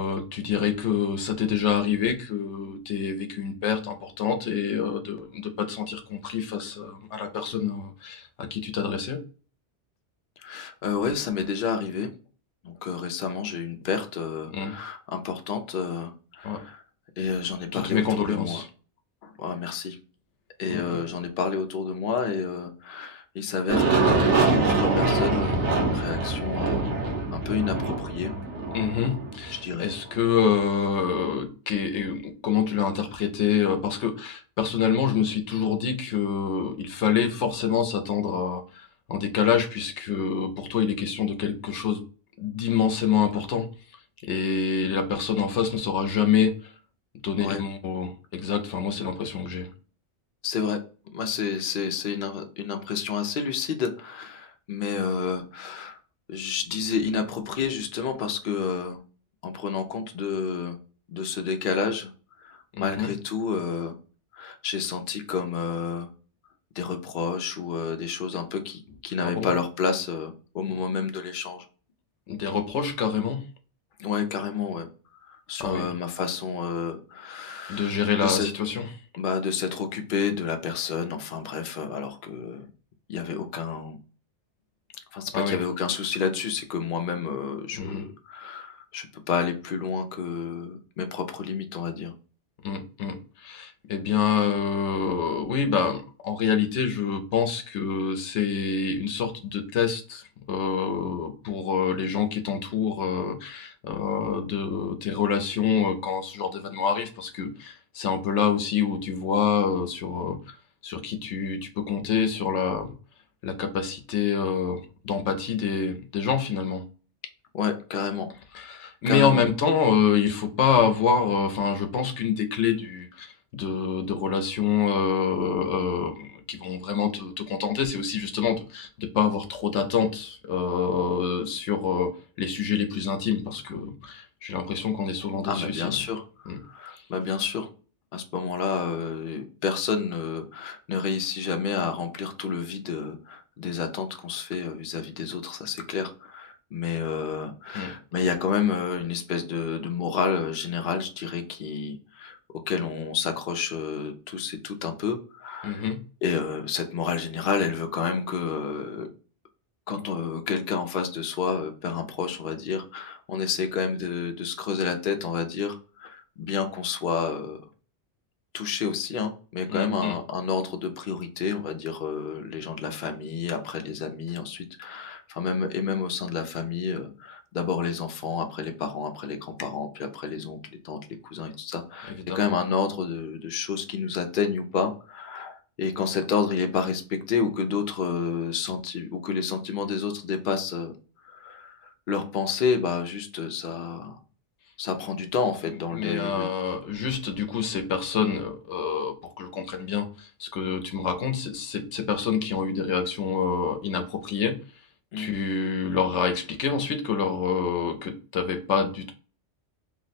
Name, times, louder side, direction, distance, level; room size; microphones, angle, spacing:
voice 1, 0.0-9.2 14.5-14.7 16.4-16.6 17.7-18.7 20.7-21.0 28.7-42.0 42.4-43.7 44.2-46.5 47.2-49.7 62.7-63.1 69.2-69.5 72.3-73.4 75.6-75.9 77.7-78.9 85.3-85.6 87.8-88.0 92.6-100.2 100.5-110.4 110.8-112.9 113.4-116.8 118.5-132.1 132.4-135.9 136.5-136.6 136.9-137.0 147.7-147.9 155.6-156.0 169.7-170.1 182.1-182.5 195.9-204.6 205.2-209.1, left 7 dB, 80° left, 0.9 m, -26 dB
voice 2, 10.4-12.1 12.6-16.8 17.2-18.6 19.2-20.0 20.6-26.9 27.3-28.3 29.6-29.9 47.4-47.6 50.4-50.8 51.1-56.0 56.3-59.0 59.4-60.8 61.1-62.1 62.4-64.0 64.3-66.1 66.8-71.6 74.0-74.9 75.2-77.9 78.2-78.5 79.2-82.7 83.1-84.0 85.1-92.1 117.5-119.4 135.4-137.7 138.1-152.4 152.7-155.8 156.2-159.1 159.9-167.6 168.5-180.6 180.8-181.0 181.2-190.9 191.2-194.2 194.8-196.5 205.1-205.3, left 6 dB, 60° left, 0.6 m, -30 dB
Aircraft, 23.7-30.4, right 3 dB, 85° right, 1.1 m, -24 dB
2.8 x 2.1 x 4.0 m
omnidirectional pair, 1.2 m